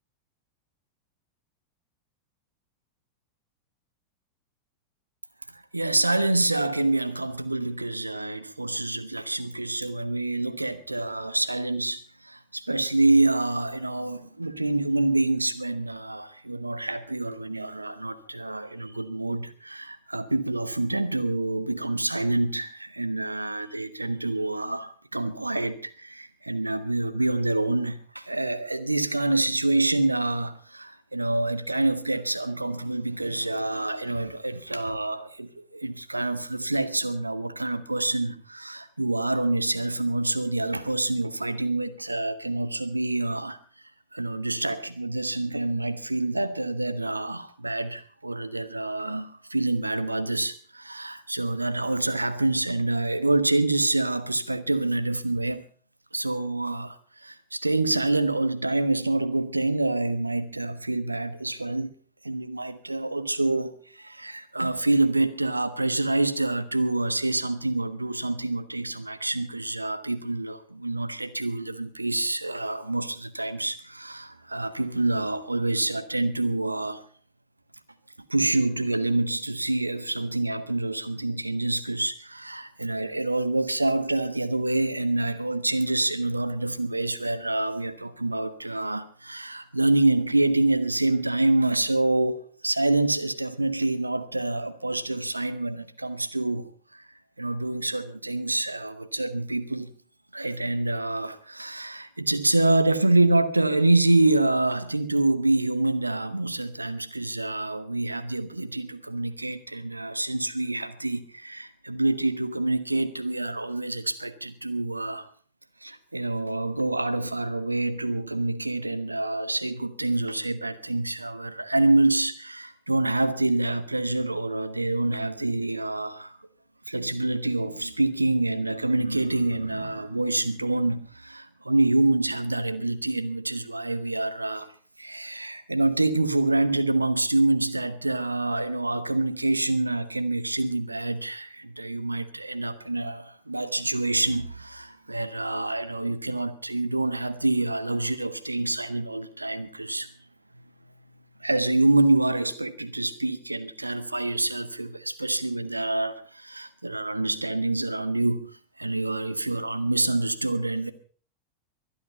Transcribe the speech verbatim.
Yeah, silence uh, can be uncomfortable because uh, it forces reflection. Because uh, when we look at uh, silence, especially uh, you know between human beings, when uh, you're not happy or when you're uh, not uh, in a good mood, uh, people often tend to become silent and uh, they tend to uh, become quiet and uh, be, be on their own. Uh, this kind of situation, uh, you know, it kind of gets uncomfortable because uh, you know it it, uh, it it kind of reflects on uh, what kind of person you are on yourself, and also the other person you're fighting with uh, can also be. Uh, you know, distracted with this and kind of might feel that uh, they're uh, bad or they're uh, feeling bad about this. So that also happens, and uh, it all changes uh, perspective in a different way. So uh, staying silent all the time is not a good thing. Uh, you might uh, feel bad as well, and you might uh, also uh, feel a bit uh, pressurized uh, to uh, say something or do something or take some action because uh, people uh, will not let you live in peace uh, most of the times. Uh, people uh, always uh, tend to uh, push you to your limits to see if something happens or something changes because you know it all works out uh, the other way, and uh, it all changes in a lot of different ways where uh, we are talking about uh, learning and creating at the same time. Uh, so silence is definitely not uh, a positive sign when it comes to you know doing certain things uh, with certain people, right? And uh, it's it's uh, definitely not uh, an easy uh, thing to be human uh, most of the times because uh, we have the ability to communicate, and uh, since we have the ability to communicate, we are always expected to uh, you know uh, go out of our way to communicate and uh, say good things or say bad things. Our animals don't have the uh, pleasure or uh, they don't have the uh, flexibility of speaking and uh, communicating in uh, voice and tone. Only humans have that ability, and which is why we are, uh, you know, taking for granted amongst humans that uh, you know our communication uh, can be extremely bad, and uh, you might end up in a bad situation where uh, you know you cannot, you don't have the uh, luxury of staying silent all the time because as a human you are expected to speak and clarify yourself, especially when there are there are understandings around you, and you are if you are un- misunderstood and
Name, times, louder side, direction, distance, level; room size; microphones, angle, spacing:
voice 1, 5.5-43.6 44.1-55.6 56.1-61.9 62.2-77.0 78.3-92.4 92.6-97.0 97.4-99.9 100.3-115.3 115.8-126.4 126.9-134.7 135.0-150.1 151.4-160.9, right 2 dB, 85° right, 1.2 m, -26 dB
24.0 x 8.8 x 5.4 m
figure-of-eight pair, 90°, 0 cm